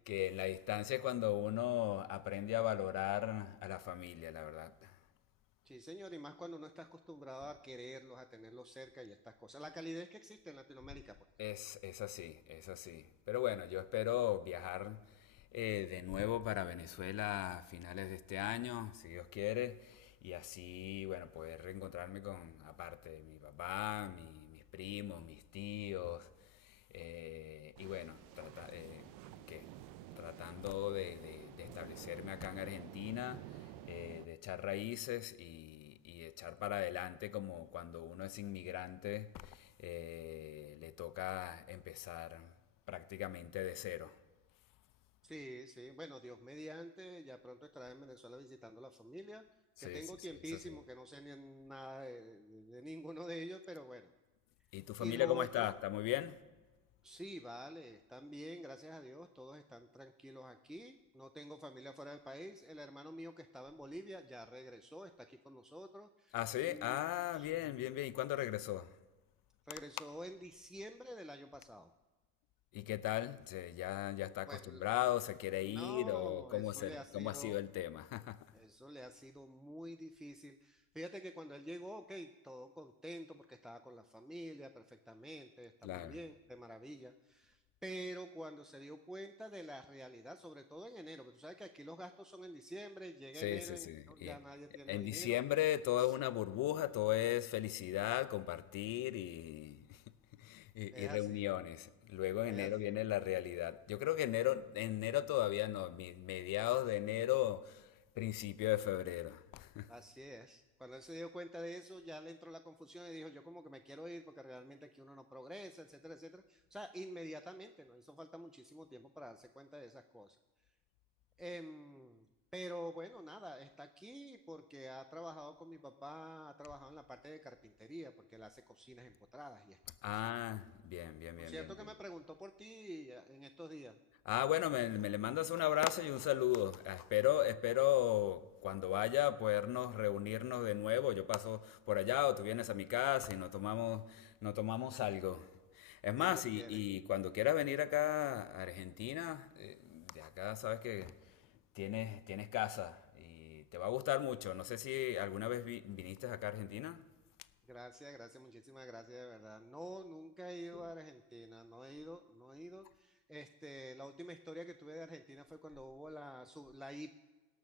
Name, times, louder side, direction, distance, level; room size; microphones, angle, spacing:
voice 1, 0.1-4.9 11.4-15.0 15.5-26.3 26.6-29.1 29.5-29.6 30.2-33.4 33.9-42.5 42.9-44.1 49.8-50.0 54.7-56.4 66.3-68.9 72.7-74.5 74.8-78.4 85.8-86.2 93.4-94.4 94.9-100.0 100.4-107.9 108.2-109.9 130.0-131.7 134.3-145.5 145.7-151.1 151.8-157.0, left 15 dB, 55° left, 0.7 m, -37 dB
voice 2, 5.6-11.2 45.2-49.4 49.8-54.1 55.0-55.8 57.0-67.0 67.3-67.9 69.6-71.9 74.5-74.8 75.6-77.6 78.5-95.4 96.0-96.1 100.9-101.4 102.5-102.9 109.9-120.4 121.4-122.3 122.5-130.2 131.4-134.0 137.4-137.6 146.2-146.7 157.7-167.1, equal, ahead, 0.3 m, -49 dB
sound 1, 27.8-34.3, right 13 dB, 70° right, 0.7 m, -52 dB
17.5 x 6.4 x 7.1 m
supercardioid pair, 100°, 41 cm